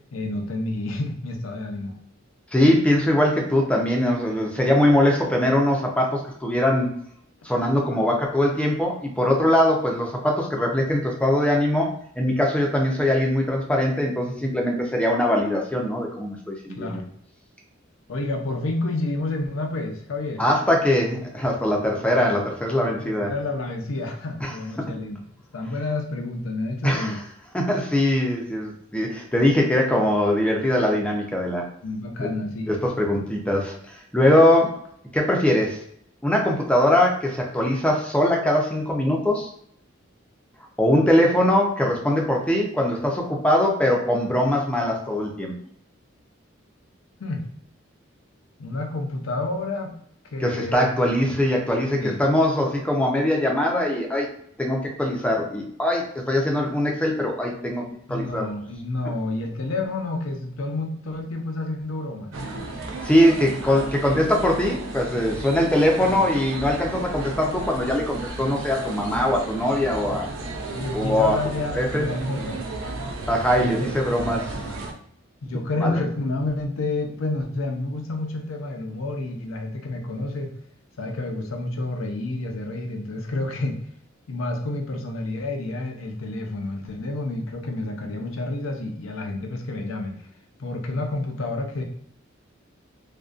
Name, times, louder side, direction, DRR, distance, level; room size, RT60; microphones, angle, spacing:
voice 1, 0.1-2.0 16.8-17.1 18.1-20.4 22.8-25.2 25.5-27.2 31.8-32.7 47.2-47.5 48.6-49.9 50.3-50.9 52.0-52.2 58.1-62.3 66.0-66.2 70.7-72.6 73.6-73.7 74.0-74.3 75.4-80.5 81.0-83.8 84.3-90.2 90.6-91.8, left 2 dB, 80° left, 3 dB, 0.5 m, -29 dB
voice 2, 2.5-6.9 7.4-17.0 20.4-23.3 24.4-24.9 26.8-27.1 27.5-31.7 32.2-32.3 32.7-34.8 35.1-35.8 36.2-39.5 40.8-45.5 50.4-54.3 54.6-58.5 63.0-70.3 70.9-71.4 71.8-72.1 73.3-74.6 75.8-76.0, left 1 dB, 5° left, 0 dB, 0.5 m, -22 dB
sound 1, 62.3-74.9, right 2 dB, 75° right, 0.4 m, -34 dB
2.4 x 2.2 x 2.4 m, 0.65 s
head